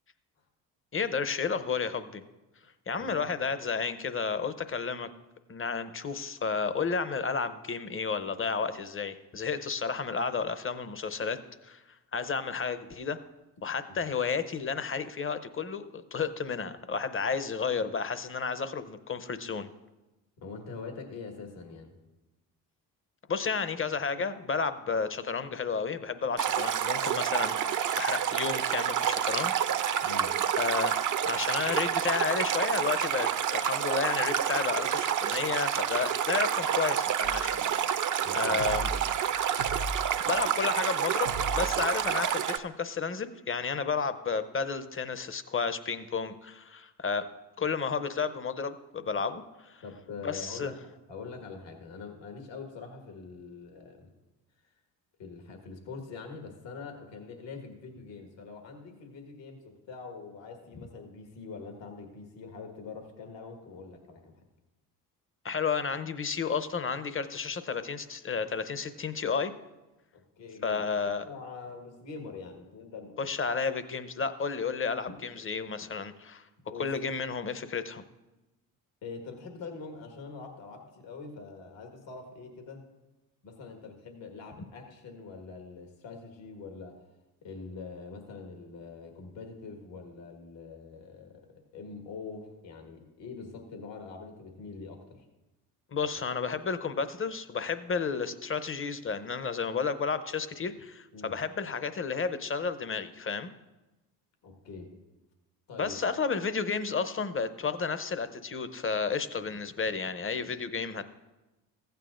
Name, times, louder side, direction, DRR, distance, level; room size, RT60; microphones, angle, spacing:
voice 1, 0.9-2.2 2.9-5.1 5.5-11.8 12.1-13.2 13.6-19.7 23.3-30.1 30.6-31.0 31.3-37.6 37.9-38.9 40.3-47.3 47.6-49.8 50.2-50.7 65.4-69.5 70.6-71.3 73.2-76.4 76.7-78.0 95.9-103.5 105.8-111.0, left 5 dB, 30° left, 13 dB, 0.8 m, -32 dB
voice 2, 20.4-21.9 30.0-30.4 38.2-38.6 49.8-54.1 55.2-64.4 70.1-73.6 76.7-76.9 79.0-82.9 83.4-87.0 87.4-95.2 101.1-101.4 104.4-105.0 105.7-106.0, left 4 dB, 70° left, 4 dB, 1.7 m, -44 dB
Stream, 26.4-42.6, right 9 dB, 45° right, 0.6 m, -29 dB
sound 1, 37.2-37.8 38.6-39.2 39.6-40.5 41.2-41.8, right 3 dB, 85° right, 0.8 m, -37 dB
15.5 x 9.2 x 2.6 m, 1.0 s
hypercardioid pair, 50°, 46 cm